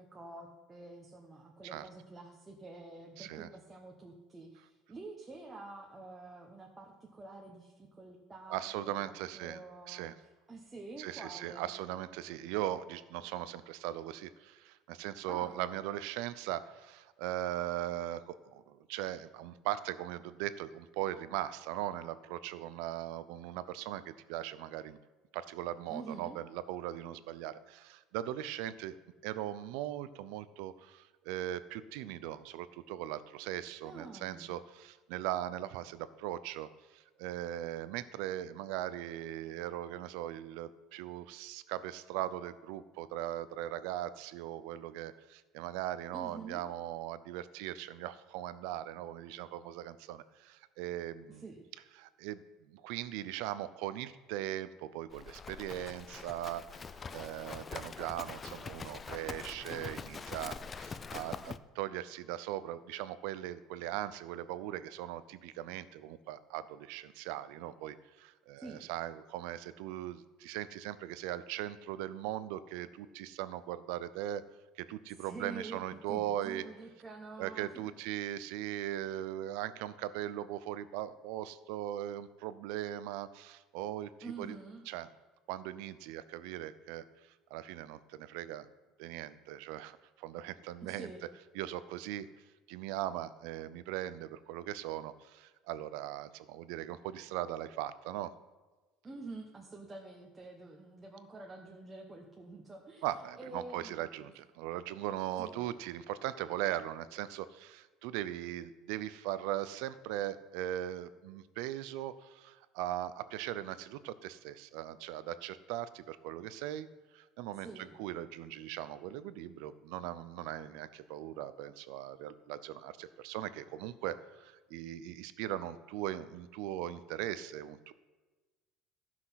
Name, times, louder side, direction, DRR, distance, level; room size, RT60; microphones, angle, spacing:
voice 1, 0.0-10.1 10.5-11.7 15.3-15.7 25.9-26.4 33.8-34.5 46.1-46.7 51.3-51.6 68.6-68.9 75.2-77.9 84.2-84.8 90.8-91.3 99.0-103.1 103.4-104.3 105.4-105.8 117.6-118.0, right 3 dB, 15° right, 0 dB, 0.9 m, -48 dB
voice 2, 3.2-3.5 8.5-10.1 11.0-25.0 25.3-29.0 29.2-51.4 52.0-52.4 52.7-74.4 74.8-76.6 77.4-84.6 84.9-85.1 85.5-87.0 87.5-88.7 89.0-91.1 91.5-92.3 92.7-98.3 103.0-116.9 117.1-127.9, right 13 dB, 85° right, 15 dB, 0.5 m, -39 dB
Livestock farm animals working animals, 55.1-61.6, left 5 dB, 20° left, 0.3 m, -44 dB
13.5 x 6.0 x 5.7 m, 1.2 s
cardioid pair, 155°, 0 cm